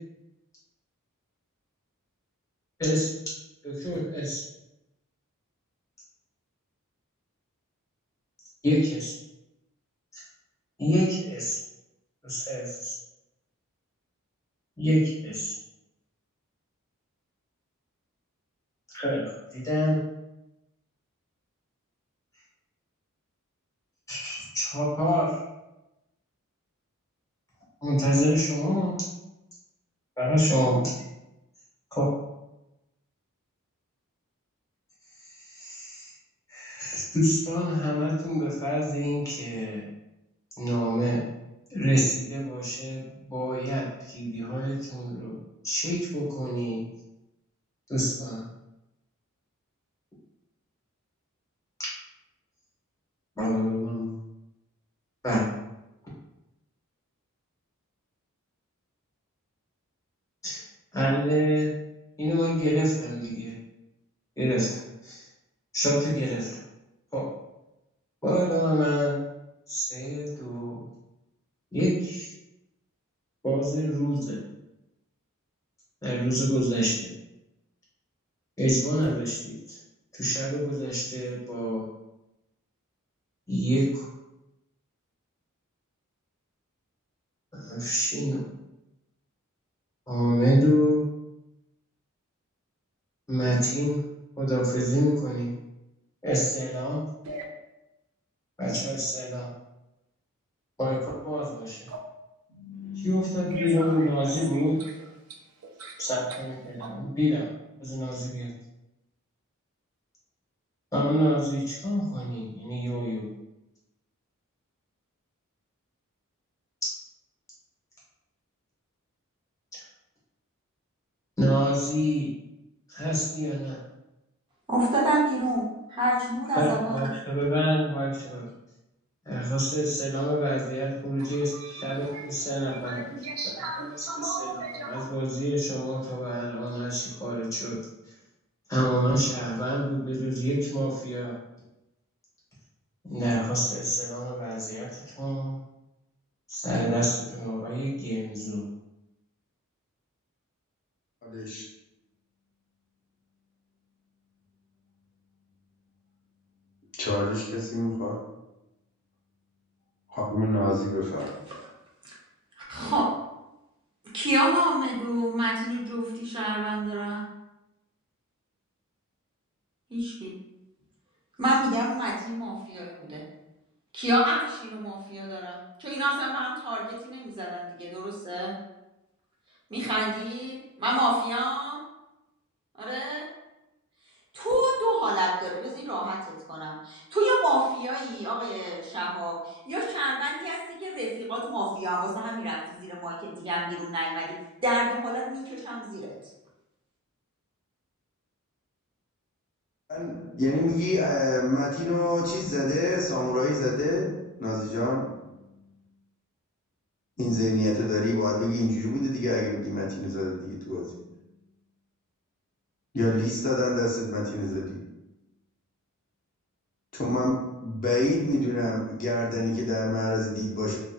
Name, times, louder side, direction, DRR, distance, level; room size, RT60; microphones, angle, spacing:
voice 1, 3.6-4.4 8.6-9.1 10.1-10.2 10.8-11.6 12.2-12.9 14.8-15.5 18.9-20.0 24.1-25.4 27.8-29.0 30.2-30.9 31.9-32.1 35.5-36.1 36.5-39.9 40.6-41.2 41.7-45.4 45.6-46.8 47.9-48.5 51.8-51.9 53.4-54.2 55.2-55.5 60.4-60.6 60.9-61.7 62.2-63.5 64.4-65.3 65.7-66.5 67.1-67.3 68.2-69.2 69.7-70.8 71.7-72.3 73.4-74.4 76.0-77.1 78.6-79.8 80.1-81.8 83.5-84.1 87.5-88.4 90.1-91.1 93.3-94.0 94.4-95.5 96.2-97.0 98.6-99.5 100.8-101.9 103.0-104.7 106.0-107.5 107.8-108.5 110.9-113.3 121.4-122.3 122.9-123.8 126.6-128.5 129.3-133.0 134.2-137.8 138.7-141.3 143.0-145.6 146.5-148.6, equal, 15° left, -6 dB, 0.9 m, -27 dB
voice 2, 102.5-103.6 151.2-151.7 157.0-158.2 160.1-161.3 199.9-205.3 207.2-211.0 212.9-214.8 216.9-220.8, left 1 dB, 40° left, -4 dB, 0.6 m, -27 dB
voice 3, 103.5-104.9 105.3-106.4 106.6-106.9 131.2-135.1, right 3 dB, 75° right, 2 dB, 0.5 m, -38 dB
voice 4, 124.7-125.6 125.9-127.2 162.0-162.1 162.7-163.1 164.1-167.2 169.9-170.3 171.4-173.2 173.9-178.5 179.7-181.8 182.8-183.2 184.3-194.3 194.6-196.1, right 1 dB, 25° right, -3 dB, 0.5 m, -28 dB
2.6 x 2.5 x 2.3 m, 0.92 s
head